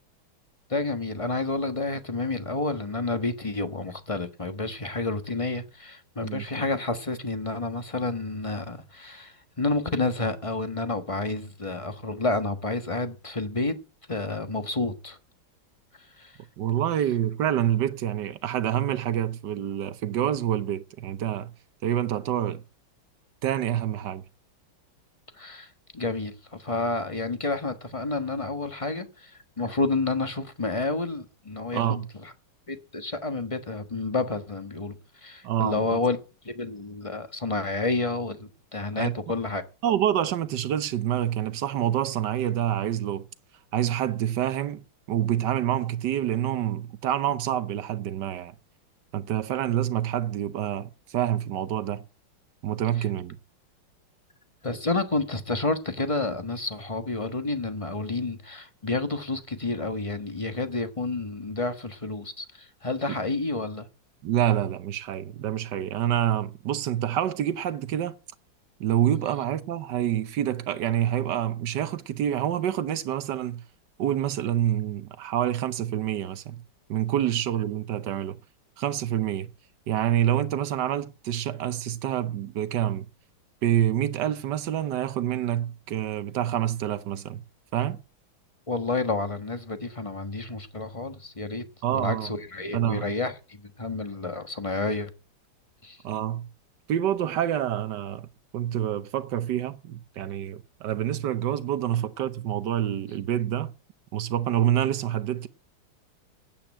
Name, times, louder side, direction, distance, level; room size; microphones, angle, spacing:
voice 1, 0.7-13.7 14.1-15.2 16.1-16.4 25.3-32.3 32.7-36.2 36.4-39.6 54.6-63.9 88.7-91.7 91.9-95.1 95.8-96.0, left 3 dB, 20° left, 1.0 m, -30 dB
voice 2, 16.6-21.5 21.8-22.6 23.4-24.2 31.7-32.0 35.4-36.0 38.9-39.1 39.8-43.3 43.7-44.8 45.1-48.5 49.1-52.0 52.6-53.4 64.2-68.2 68.8-73.6 74.0-76.6 76.9-78.4 78.8-79.5 79.9-83.1 83.6-87.4 87.7-88.0 91.8-92.3 92.7-93.1 96.0-96.5 96.9-98.3 98.5-103.7 104.1-105.5, right 11 dB, 65° right, 1.3 m, -27 dB
9.0 x 8.8 x 8.7 m
omnidirectional pair, 2.2 m